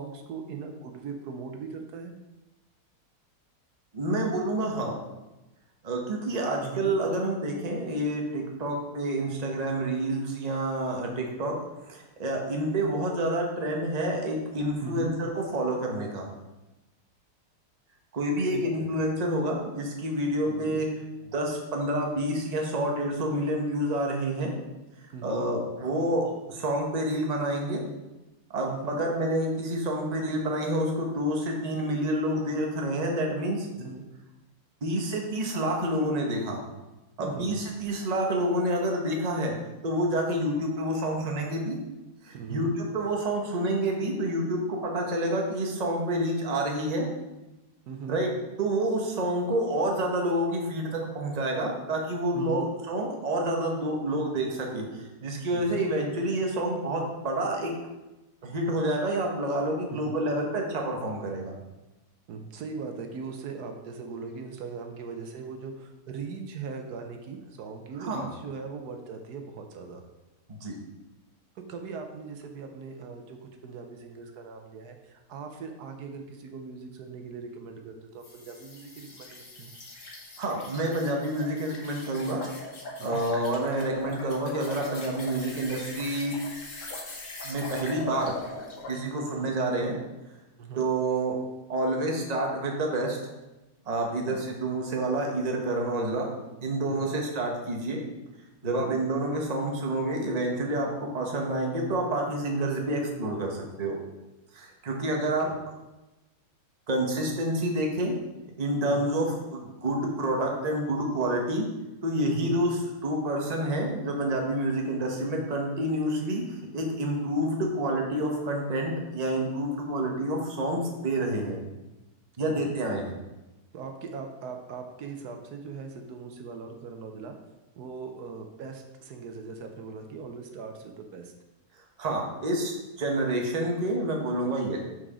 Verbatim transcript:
Songs को इन a good way promote भी करता है? मैं बोलूँगा हाँ। अ, क्योंकि आजकल अगर हम देखें ये टिकटॉक पे इंस्टाग्राम रील्स या टिकटॉक अ, इन पे बहुत ज़्यादा ट्रेंड है एक हुँ, हुँ। इन्फ्लुएंसर को फॉलो करने का। कोई भी एक ठीक है। इन्फ्लुएंसर होगा जिसकी वीडियो पे दस, पंद्रह, बीस या सौ डेढ़ सौ मिलियन व्यूज़ आ रहे हैं। हुँ, अ, हुँ। वो सॉन्ग पे रील बनाएँगे। अब अगर मैंने किसी सॉन्ग पे रील बनाई है उसको दो से तीन मिलियन लोग देख रहे हैं दैट मीन्स बीस से तीस लाख लोगों ने देखा। अब जी। बीस से तीस लाख लोगों ने अगर देखा है, तो वो जाके यूट्यूब पे वो सॉन्ग सुनेंगे भी। हुँ, हुँ। यूट्यूब पे वो सॉन्ग सुनेंगे भी, तो यूट्यूब को पता चलेगा कि इस सॉन्ग पे रीच आ रही है, हुँ, हुँ। राइट? तो वो उस सॉन्ग को और ज़्यादा लोगों की फीड तक पहुँचाएगा, ताकि वो हुँ, हुँ। लोग सॉन्ग और ज़्यादा दो लोग देख सकें। जिसकी वजह से जी। इवेंचुअली ये सॉन्ग बहुत बड़ा एक हिट हो जाएगा या आप लगा लो कि हुँ, हुँ। ग्लोबल लेवल पे अच्छा परफ़ॉर्म करेगा। हुँ, सही बात है कि उससे आप जैसे बोले कि इंस्टाग्राम की वजह से वो जो रीच है गाने की, सॉन्ग की, वो रीच हाँ, जो है वो बढ़ जाती है बहुत ज़्यादा। जी। तो कभी आपने जैसे भी आपने अ, जो कुछ पंजाबी सिंगर्स का नाम लिया है, आप फिर आगे अगर किसी को म्यूज़िक सुनने के लिए रिकमेंड करते हो, तो आप पंजाबी म्यूज़िक ही रिकमेंड करते हो? हाँ, मैं पंजाबी म्यूज़िक ही रिकमेंड करूँगा अ, और मैं रिकमेंड करूँगा कि अगर आप पंजाबी म्यूज़िक इंडस्ट्री में पहली बार किसी को सुनने जा रहे हैं, हुँ, तो हुँ। Always start with the best. आप इधर सिद्धू मूसेवाला, इधर करण औजला, इन दोनों से स्टार्ट कीजिए। जब आप इन दोनों के सॉन्ग सुनोगे, इवेंचुअली आपको पसंद आएँगे, तो आप बाकी सिंगर्स भी एक्सप्लोर कर सकते हो। क्योंकि अगर ठीक आप है। कंसिस्टेंसी देखें इन हुँ, हुँ। Terms of good product and good quality, तो यही दो दो पर्सन हैं जो पंजाबी म्यूजिक इंडस्ट्री में कंटिन्यूअसली एक इम्प्रूव्ड क्वालिटी ऑफ कंटेंट या इम्प्रूव्ड क्वालिटी ऑफ सॉन्ग्स दे रहे हैं या देते आए हैं। तो आपके आप आप आपके हिसाब से जो है सिद्धू मूसेवाला और करण औजला वो अ, बेस्ट सिंगर्स है, जैसे आपने बोला कि always starts with the best. हाँ, इस जनरेशन के मैं बोलूँगा ये।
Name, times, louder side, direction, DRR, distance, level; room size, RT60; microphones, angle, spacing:
voice 1, 0.0-2.1 6.6-7.0 14.8-15.2 18.5-18.9 20.5-20.8 25.1-25.5 28.7-29.0 33.8-34.0 37.2-37.5 42.3-42.8 47.9-48.2 52.3-52.7 55.5-55.9 59.9-60.2 62.3-70.0 71.7-79.7 83.0-83.3 89.3-89.5 90.6-90.9 94.1-94.4 96.8-97.1 98.6-99.0 105.2-105.6 108.8-109.1 112.2-112.6 122.4-122.7 123.7-127.4 127.8-131.3, right 5 dB, 75° right, 4 dB, 1.3 m, -40 dB
voice 2, 3.9-4.9 5.8-11.5 11.9-16.3 18.1-20.9 21.3-24.5 25.2-27.8 28.5-33.7 34.8-36.6 37.2-39.5 39.8-41.8 42.2-47.1 48.1-48.3 48.6-54.9 55.2-57.7 58.4-61.5 68.0-68.3 70.5-70.8 80.4-82.4 83.0-86.4 87.4-88.3 88.9-90.0 90.8-91.4 91.7-93.2 93.9-96.3 96.6-98.0 98.6-104.0 104.5-105.5 106.9-108.1 108.6-111.7 112.0-121.6 122.4-123.2 132.0-132.7 133.0-134.8, right 1 dB, 30° right, 0 dB, 1.0 m, -28 dB
sound 1, 78.2-89.0, left 2 dB, 55° left, 1.5 m, -41 dB
6.2 x 4.8 x 4.9 m, 1.0 s
omnidirectional pair, 1.7 m